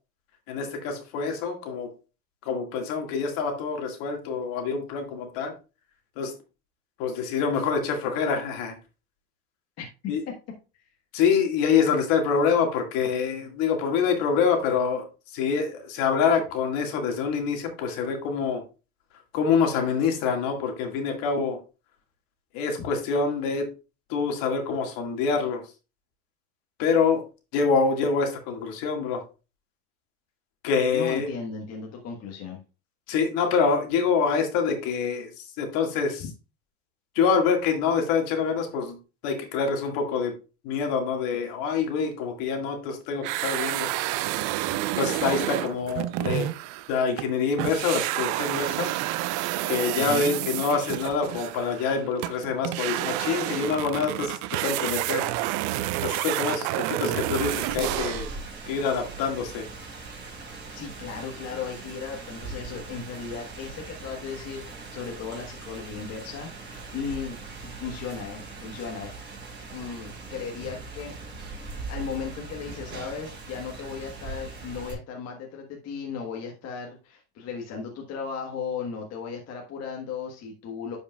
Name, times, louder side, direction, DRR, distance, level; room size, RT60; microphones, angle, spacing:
voice 1, 0.5-1.9 2.4-5.5 6.2-6.3 7.0-8.8 10.1-10.2 11.1-18.6 19.3-21.6 22.5-23.7 24.1-25.6 26.8-27.2 27.5-29.2 30.6-31.3 33.1-36.3 37.2-39.0 39.2-40.3 40.6-43.9 44.9-46.5 46.9-48.9 49.7-55.2 56.0-58.3 58.7-59.7, left 5 dB, 65° left, 4 dB, 2.1 m, -26 dB
voice 2, 30.9-32.6 50.0-50.3 60.7-69.1 69.7-71.1 71.7-81.0, left 6 dB, 45° left, 1 dB, 1.4 m, -36 dB
sound 1, 43.2-47.3 47.6-58.4, right 16 dB, 55° right, 0.5 m, -29 dB
Rain, 57.5-74.9, right 3 dB, 30° right, 4.3 m, -40 dB
10.5 x 5.2 x 2.4 m, 0.31 s
supercardioid pair, 120°, 37 cm